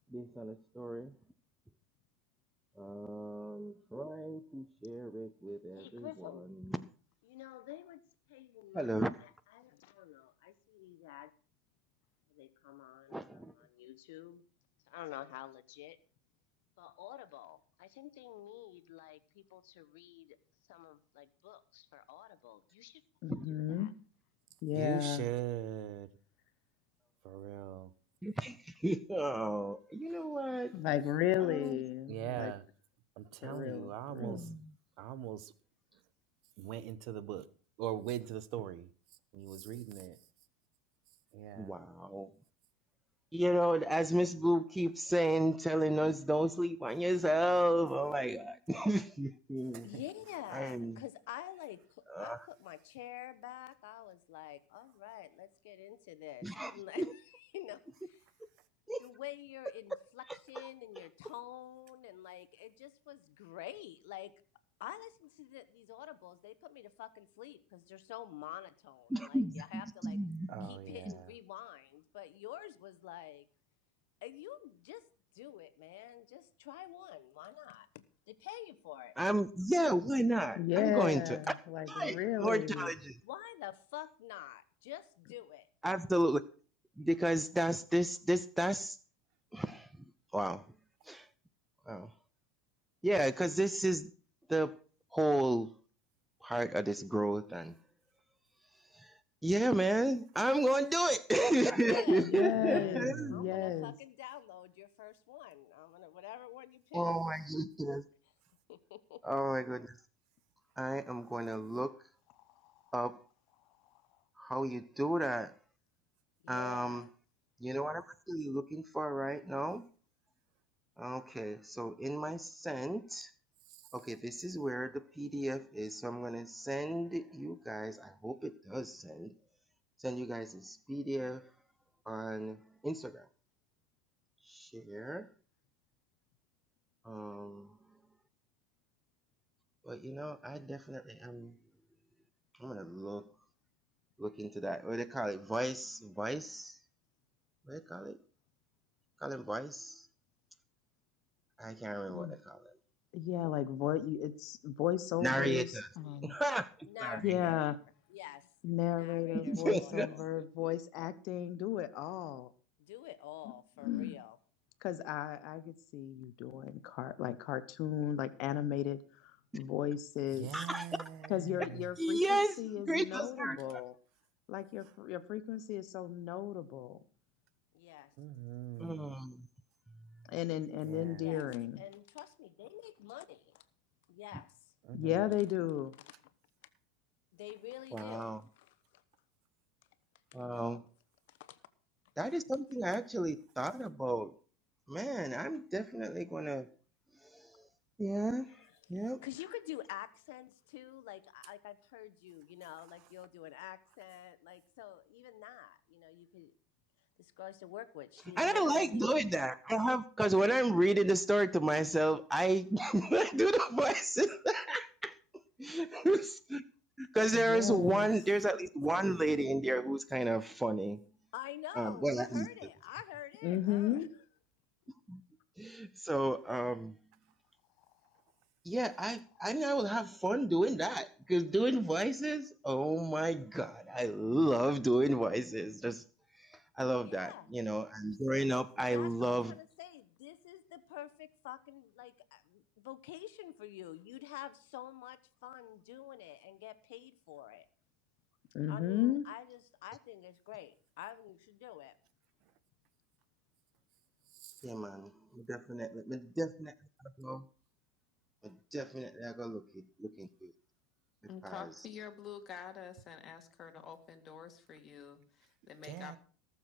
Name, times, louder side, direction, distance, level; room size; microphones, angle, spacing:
voice 1, 0.1-1.1 2.8-6.1 6.7-6.8 8.7-9.1 13.1-13.5 23.3-23.4 28.2-30.7 31.5-31.8 34.2-34.7 41.6-42.3 43.3-49.9 50.5-51.0 52.1-52.4 56.4-56.7 57.0-57.1 58.9-59.0 69.1-69.6 70.0-70.7 79.2-81.5 81.9-83.2 85.8-86.4 87.0-89.0 89.5-89.9 90.3-90.6 91.1-91.3 91.9-92.1 93.0-94.1 94.5-94.7 95.1-95.7 96.4-97.7 98.9-99.1 99.4-103.3 106.9-108.0 109.2-110.0 110.8-111.9 112.9-113.2 114.4-115.5 116.5-117.0 117.6-119.8 121.0-123.3 123.9-129.3 130.0-131.4 132.1-132.6 132.8-133.3 134.5-135.3 137.1-137.7 139.9-141.5 142.6-143.2 144.2-146.8 147.7-148.2 149.2-150.1 151.6-152.6 155.2-155.9 156.2-157.4 159.5-160.1 170.5-170.9 172.0-172.6 172.9-173.6 178.8-179.5 187.9-188.4 190.3-190.8 192.2-194.3 194.9-196.7 197.3-197.5 198.0-198.5 198.9-199.2 208.4-215.1 215.6-216.6 217.0-221.0 221.8-222.5 225.1-225.2 225.6-227.0 228.6-236.0 236.4-239.5 254.6-256.7 257.2-257.4 258.4-260.5 261.4-261.7, right 1 dB, 5° right, 0.6 m, -33 dB
voice 2, 5.7-6.5 7.2-8.0 8.3-11.3 12.3-14.4 14.9-16.0 16.8-20.4 20.7-23.0 23.3-23.9 49.8-58.2 59.0-64.3 64.8-70.2 70.6-73.5 74.2-75.0 75.3-79.2 83.2-85.7 100.6-100.8 101.9-102.4 102.7-103.0 103.3-107.0 108.7-109.2 116.4-117.1 156.9-157.6 158.1-158.5 158.9-160.2 162.8-164.4 177.7-178.1 181.2-181.5 181.8-183.6 184.1-184.5 186.0-186.1 187.3-189.0 190.4-190.8 191.3-191.6 198.5-206.5 207.2-209.2 221.3-224.1 237.0-237.5 238.9-247.7 248.7-251.9, left 15 dB, 75° left, 1.1 m, -48 dB
voice 3, 23.2-23.9 24.6-25.3 30.7-32.5 33.4-34.4 80.6-82.9 102.2-103.9 152.1-152.3 153.1-156.3 157.2-157.8 158.6-162.5 163.8-164.2 164.8-169.0 169.5-170.6 171.3-173.9 174.5-177.0 180.3-181.8 184.9-185.9 217.3-218.1 223.4-224.1 248.5-249.2, left 13 dB, 55° left, 0.9 m, -35 dB
voice 4, 24.7-26.1 27.2-27.9 32.1-32.6 33.2-34.5 35.0-35.5 36.6-37.4 37.8-38.9 39.3-40.1 41.3-41.7 49.7-49.8 70.5-71.3 102.5-103.6 170.4-171.8 178.2-179.2 180.8-181.2 184.9-185.3 254.4-254.5 265.8-266.2, right 12 dB, 55° right, 1.1 m, -41 dB
voice 5, 261.3-266.2, left 8 dB, 30° left, 2.4 m, -49 dB
18.5 x 7.1 x 6.2 m
supercardioid pair, 135°, 0 cm